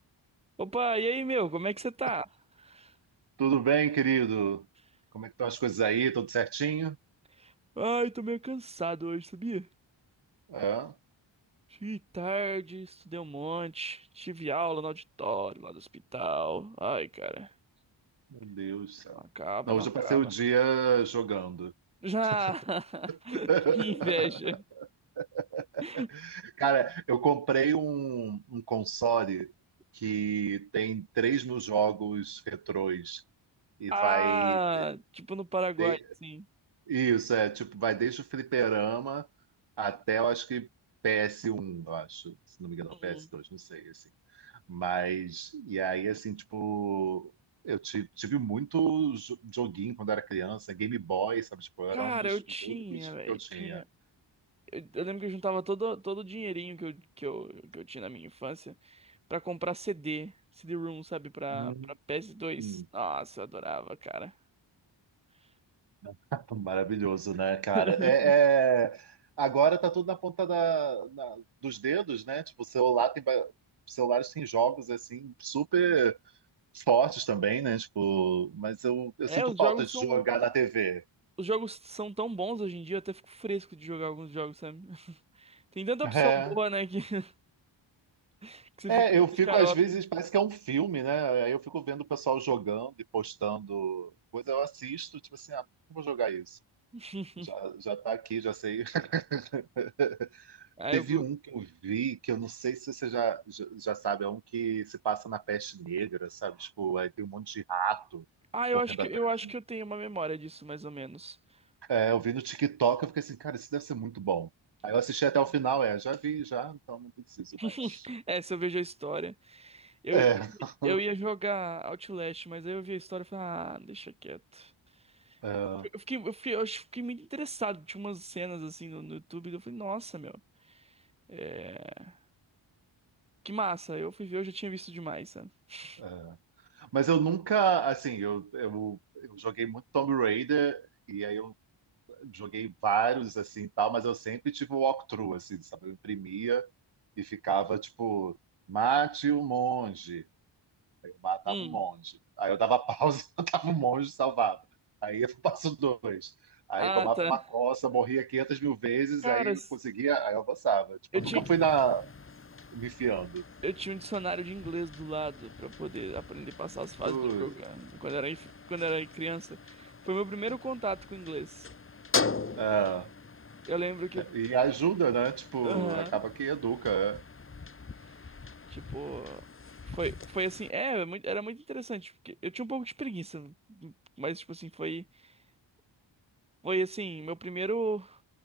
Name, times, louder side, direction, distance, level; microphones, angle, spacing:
voice 1, 0.6-2.3 2.6-2.9 7.4-9.7 11.8-17.5 19.3-20.3 22.0-23.5 23.7-24.6 25.8-26.1 30.0-30.2 33.9-36.4 42.9-43.3 51.9-53.8 54.7-61.7 62.1-64.3 67.7-68.3 79.3-80.2 81.4-87.3 88.4-89.0 89.5-89.9 96.9-97.5 100.8-101.2 108.5-111.4 117.6-120.3 120.8-124.7 125.9-130.4 131.3-132.2 133.4-136.0 151.5-151.8 156.8-157.4 159.2-159.6 161.1-161.5 163.6-171.7 173.7-174.3 175.6-176.2 178.7-179.4 179.9-183.9 184.2-185.0 186.6-188.2, right 3 dB, 15° right, 1.2 m, -34 dB
voice 2, 3.4-4.6 5.1-7.0 10.5-10.9 18.3-19.2 19.7-21.7 23.3-24.9 25.2-29.5 29.9-33.2 33.8-34.8 35.8-36.0 36.9-39.3 39.8-40.7 41.0-42.3 42.6-43.9 44.4-47.3 47.6-53.8 61.5-61.9 62.6-62.8 66.0-69.1 69.4-73.5 73.9-76.2 76.7-81.0 86.0-86.5 88.9-95.6 95.9-96.6 97.4-100.7 100.9-108.2 109.0-109.1 111.9-114.5 114.8-117.1 117.4-118.0 120.1-121.0 125.4-125.9 136.0-136.4 136.8-141.5 142.2-146.7 147.2-148.4 148.7-150.2 151.0-154.6 155.0-156.3 156.7-159.6 159.8-161.0 161.3-162.1 162.7-163.4 167.0-167.5 172.6-173.1 174.2-177.2, right 7 dB, 60° right, 1.1 m, -29 dB
sound 1, 161.2-180.7, left 4 dB, 25° left, 1.1 m, -41 dB
wide cardioid pair, 105°, 47 cm